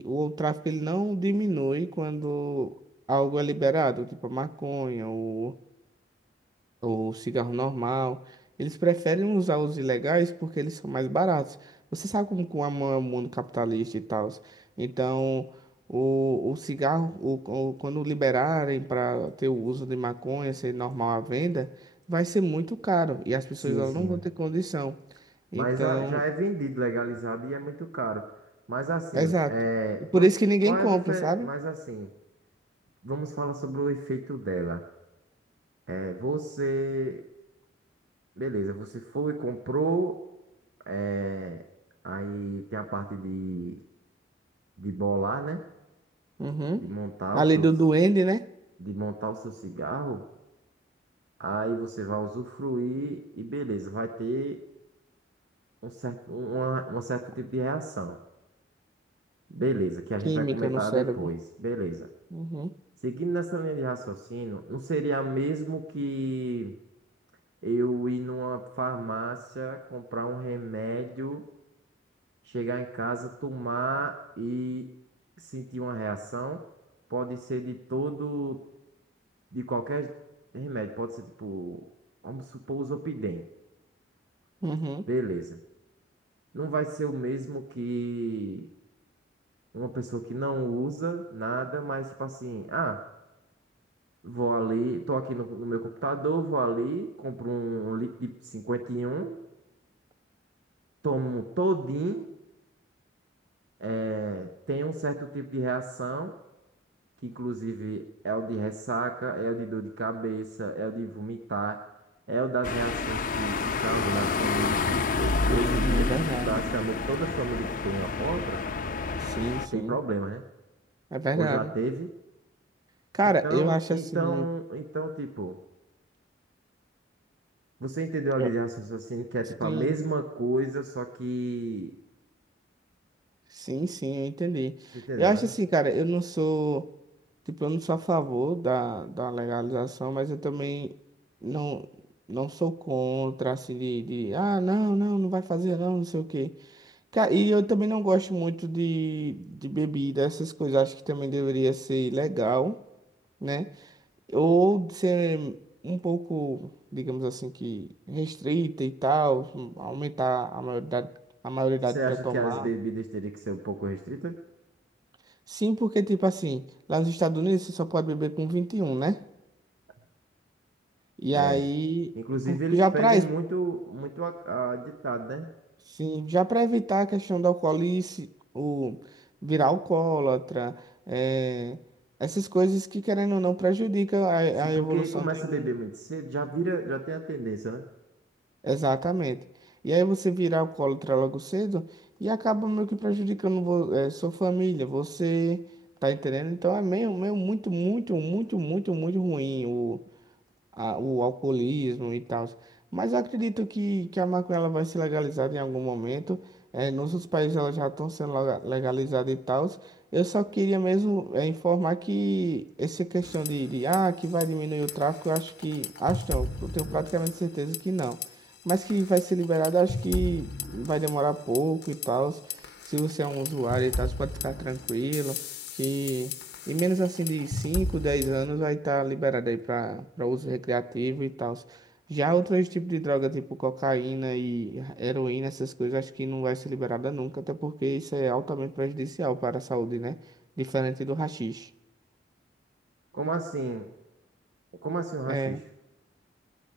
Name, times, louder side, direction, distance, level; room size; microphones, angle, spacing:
voice 1, 0.0-2.8 3.1-5.5 6.8-8.2 8.6-11.6 11.9-14.4 14.8-15.5 15.9-21.7 22.1-25.0 25.5-26.2 29.1-29.5 30.1-31.5 46.4-46.9 47.3-48.5 60.2-61.3 62.3-62.7 84.6-85.1 115.5-116.6 119.2-120.0 121.1-121.7 123.1-124.5 128.4-128.5 129.6-130.0 133.5-136.9 137.5-140.9 141.4-141.9 142.3-146.5 147.1-152.8 153.4-153.7 154.3-155.6 155.8-161.1 161.4-162.7 165.5-169.2 171.2-172.1 172.5-173.3 176.0-178.3 178.5-179.0 179.4-181.8 182.2-185.7 188.6-189.4 189.8-191.9 192.2-195.6 196.0-200.0 200.7-202.5 202.9-206.4 206.7-209.8 210.1-218.2 218.6-222.4 222.9-225.4 225.7-226.3 226.7-231.8 232.1-240.2 240.6-241.7 245.3-245.6, right 2 dB, 20° right, 0.4 m, -27 dB
voice 2, 23.6-24.2 25.5-28.3 28.7-30.3 30.7-32.1 33.0-34.8 35.9-37.2 38.4-40.2 40.9-41.6 42.0-43.8 44.8-45.6 46.8-47.7 48.8-50.2 51.4-54.6 55.8-58.2 59.5-62.1 63.0-66.7 67.6-71.4 72.5-74.8 75.4-76.6 77.1-78.6 79.5-80.1 80.5-81.8 82.2-83.4 85.1-85.6 86.5-88.7 89.7-93.0 94.2-99.4 101.0-102.3 103.8-106.3 107.2-111.8 112.3-118.6 119.7-120.4 121.4-122.1 123.4-125.6 127.8-131.9 134.9-135.5 161.9-164.3 171.3-171.6 172.1-175.5 184.8-187.8 243.1-243.9 244.8-245.6, right 2 dB, 70° right, 0.7 m, -31 dB
sound 1, 112.6-119.7, left 4 dB, 50° left, 0.6 m, -28 dB
sound 2, 213.2-214.0 214.2-214.4 214.8-217.5 217.7-218.3 218.7-222.1 222.5-228.5, left 3 dB, 75° left, 0.9 m, -34 dB
20.5 x 8.9 x 5.2 m
head